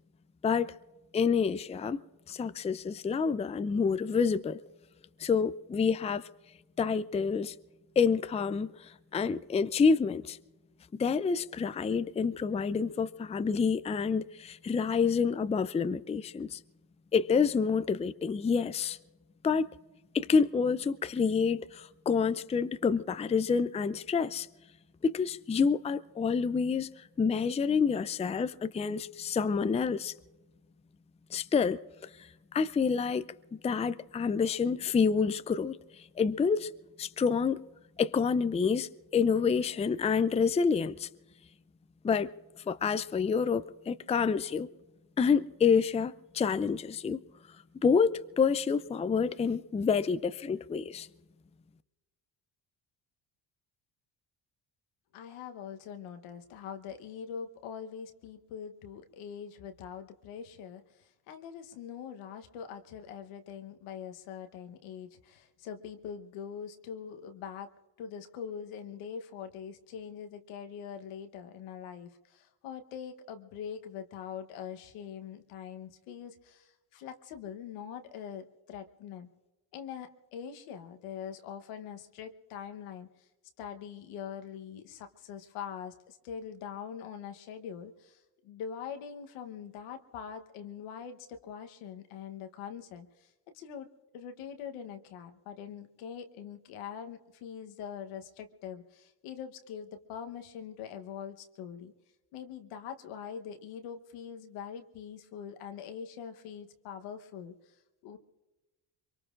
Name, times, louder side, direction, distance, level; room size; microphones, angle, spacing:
voice 1, 0.4-0.7 1.1-2.0 2.3-4.6 5.2-6.3 6.8-7.5 8.0-8.7 9.1-10.4 10.9-16.6 17.1-19.0 19.4-19.7 20.1-24.5 25.0-26.9 27.2-30.1 31.3-31.8 32.5-33.3 33.6-35.8 36.2-36.7 37.0-37.6 38.0-41.1 42.0-42.3 42.7-44.7 45.2-47.2 47.8-51.1, left 5 dB, 15° left, 0.4 m, -28 dB
voice 2, 55.1-67.7 68.0-79.3 79.7-83.3 83.6-93.9 94.1-101.9 102.3-108.2, left 7 dB, 90° left, 1.1 m, -43 dB
24.0 x 23.5 x 2.5 m
supercardioid pair, 65°, 49 cm